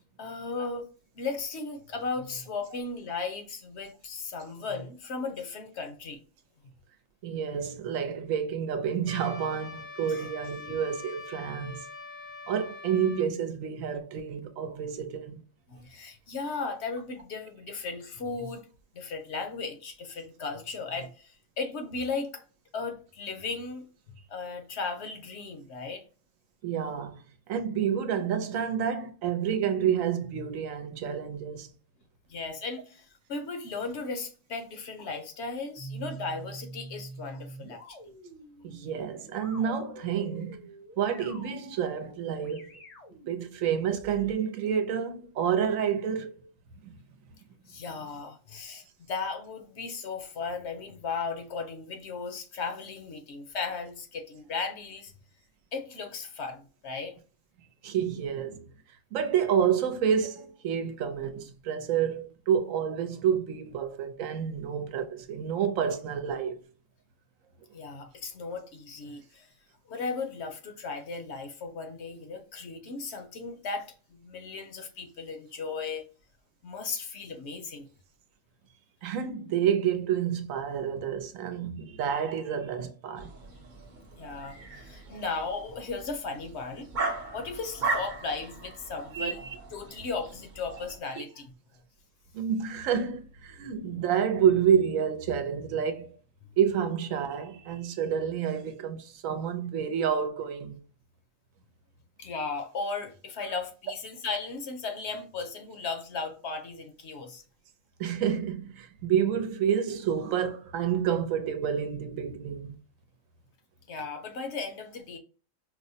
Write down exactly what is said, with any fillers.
Uh, let's think about swapping lives with someone from a different country. Yes, like waking up in Japan, Korea, U S A, France, or any places we have dreamed of visiting. Yeah, that would be di- different food, different language, different culture, and it would be like a living uh, travel dream, right? Yeah, and we would understand that every country has beauty and challenges. Yes, and we would learn to respect different lifestyles. You know, diversity is wonderful, actually. Yes, and now think, what if we swapped life with famous content creator or a writer? Yeah, that would be so fun. I mean, wow, recording videos, traveling, meeting fans, getting brand deals. It looks fun, right? Yes, but they also face hate comments, pressure to always to be perfect and no privacy, no personal life. Yeah, it's not easy. But I would love to try their life for one day, you know, creating something that millions of people enjoy must feel amazing. And they get to inspire others, and that is the best part. Yeah. Now, here's a funny one. What if we swap lives with someone totally opposite to our personality? That would be real challenge. Like if I'm shy and suddenly I become someone very outgoing. Yeah. Or if I love peace and silence and suddenly I'm a person who loves loud parties and chaos. We would feel super uncomfortable in the beginning. Yeah. But by the end of the day,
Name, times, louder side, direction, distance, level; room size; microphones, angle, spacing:
voice 1, 0.2-0.9 1.1-6.2 10.1-10.3 11.5-11.8 15.7-18.6 18.9-22.4 22.7-23.9 24.3-26.0 32.3-38.0 47.7-55.1 55.7-57.1 67.7-69.5 69.9-76.1 76.6-77.9 84.2-86.9 87.3-89.4 89.7-91.5 102.2-107.4 113.9-115.2, left 4 dB, 65° left, 0.9 m, -36 dB
voice 2, 7.2-11.9 12.5-15.4 26.6-31.7 38.6-40.6 41.0-42.8 43.3-46.5 46.8-46.9 57.8-58.7 59.1-66.6 79.0-83.3 89.1-89.6 92.3-96.2 96.6-100.8 108.0-112.8, right 8 dB, 85° right, 1.0 m, -29 dB
Trumpet, 9.1-13.3, left 3 dB, 85° left, 1.6 m, -43 dB
sound 1, 35.8-44.4, right 2 dB, 40° left, 0.7 m, -46 dB
sound 2, 83.2-91.0, right 3 dB, 45° right, 0.7 m, -37 dB
4.8 x 2.0 x 2.7 m
omnidirectional pair, 1.3 m